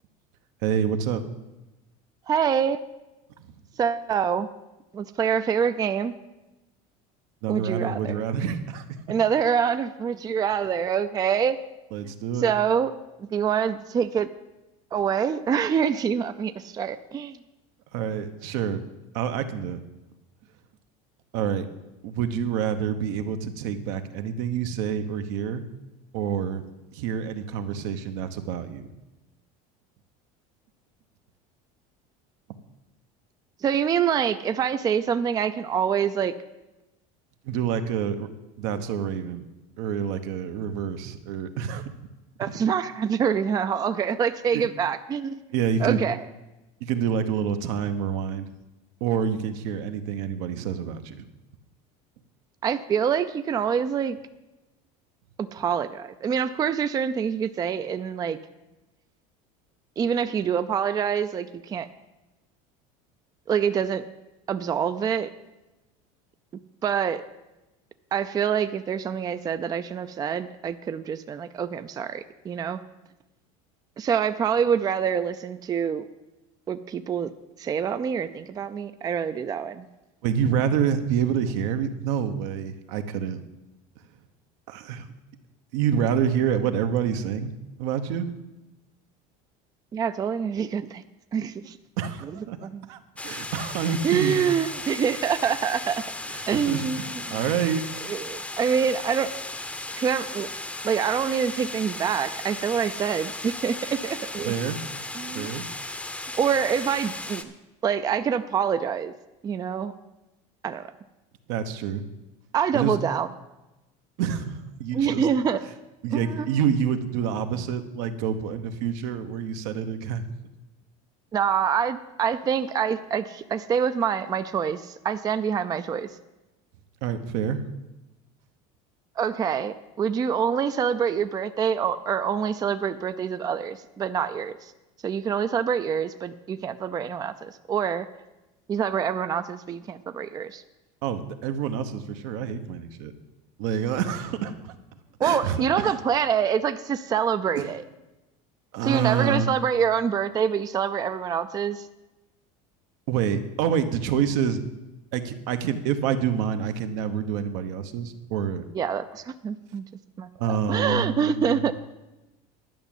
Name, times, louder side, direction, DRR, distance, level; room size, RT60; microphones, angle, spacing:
voice 1, 0.6-1.2 3.4-3.5 7.4-9.0 11.9-12.5 17.9-18.8 19.1-19.8 21.3-21.7 22.0-25.6 26.1-26.6 26.9-28.9 37.4-38.3 38.6-39.5 39.8-41.9 42.4-42.5 44.5-44.6 45.5-46.1 46.8-48.5 49.0-51.2 80.2-83.4 84.7-85.1 85.7-87.5 87.8-88.3 92.0-94.4 96.3-97.8 104.4-104.8 105.3-105.6 111.5-112.0 112.7-113.0 114.2-115.3 116.0-120.3 127.0-127.7 141.0-143.1 143.6-144.7 145.2-146.0 147.6-147.7 148.7-149.5 153.1-154.6 155.1-158.7 160.4-161.7, right 8 dB, 75° right, 8 dB, 1.0 m, -27 dB
voice 2, 2.3-2.8 3.8-4.5 4.9-6.1 7.5-8.2 9.1-11.6 12.4-12.9 13.2-14.3 14.9-17.4 33.6-36.4 42.4-45.4 45.8-46.2 52.6-54.2 55.4-58.4 60.0-61.9 63.5-64.0 64.5-65.3 66.8-67.2 68.1-72.8 74.0-76.0 76.7-77.3 77.6-79.8 89.9-91.0 91.3-91.8 92.3-92.4 92.6-92.8 94.0-96.0 96.5-97.4 98.1-99.3 100.0-100.5 100.8-104.5 105.1-105.6 106.4-107.5 107.8-109.1 109.4-109.9 110.6-110.9 112.5-113.3 114.9-115.6 116.1-116.5 121.3-126.1 129.2-134.7 135.0-138.1 138.7-140.6 145.2-147.8 148.8-151.9 158.7-159.8 160.2-160.3 160.7-161.7, right 7 dB, 25° right, 11 dB, 0.4 m, -26 dB
sound 1, 93.2-107.4, left 2 dB, 10° left, 0.7 m, -36 dB
11.0 x 6.0 x 9.0 m, 1.0 s
supercardioid pair, 135°, 17 cm